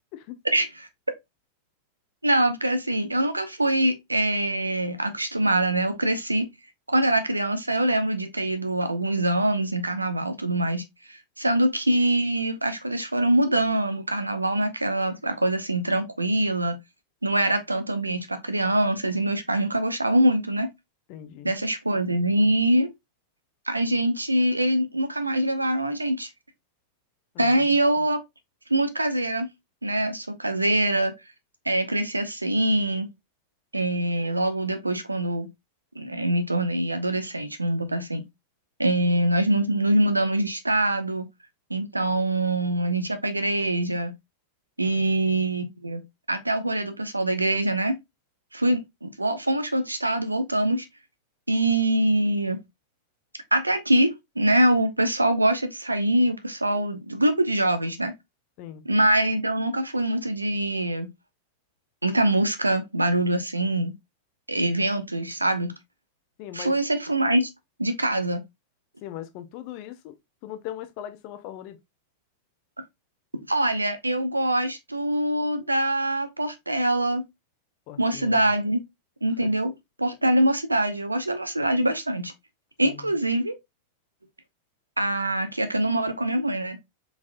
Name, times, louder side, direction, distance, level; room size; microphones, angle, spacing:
voice 1, 2.2-6.5 6.9-16.8 17.2-20.7 21.4-22.9 23.7-26.3 27.4-28.2 28.7-29.5 29.8-31.1 31.7-33.1 33.7-35.5 36.0-38.3 38.8-41.3 41.7-44.1 44.8-46.0 46.3-48.0 48.5-50.9 51.5-52.6 53.5-58.1 58.9-61.1 62.0-63.9 64.5-65.7 66.5-67.5 67.8-68.4 73.5-77.2 78.0-78.8 79.2-79.7 80.0-82.3 82.8-83.5 85.0-86.8, right 1 dB, 85° right, 0.6 m, -24 dB
voice 2, 21.1-21.5 27.3-27.8 44.8-45.4 58.6-58.8 66.4-66.8 69.0-70.1 70.4-71.8 77.9-78.5 79.4-79.5 82.8-83.1, left 11 dB, 45° left, 0.7 m, -40 dB
4.1 x 3.5 x 2.5 m
figure-of-eight pair, 90°, 0 cm